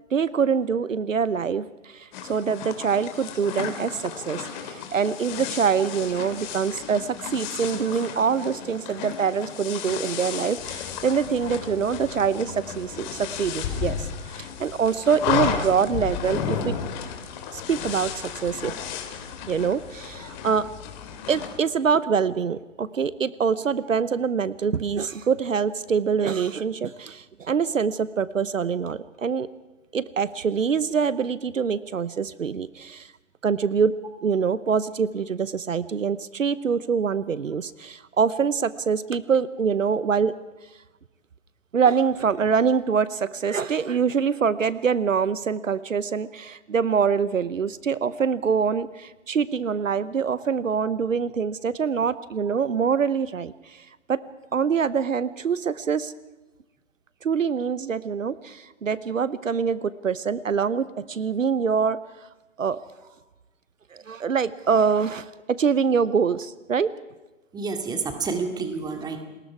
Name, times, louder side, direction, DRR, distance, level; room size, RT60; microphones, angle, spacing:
voice 1, 0.1-16.7 17.5-18.7 19.5-20.6 21.3-29.5 29.9-33.1 33.4-33.9 34.2-40.3 41.7-54.2 54.5-56.1 57.2-62.0 62.6-62.8 63.9-66.9, right 6 dB, 80° right, 17 dB, 0.9 m, -25 dB
sound 1, 2.1-21.6, left 7 dB, 35° left, 3.0 m, -33 dB
voice 2, 67.5-69.2, right 4 dB, 10° right, 6 dB, 2.2 m, -29 dB
29.5 x 20.5 x 4.8 m, 1.2 s
figure-of-eight pair, 125°, 38 cm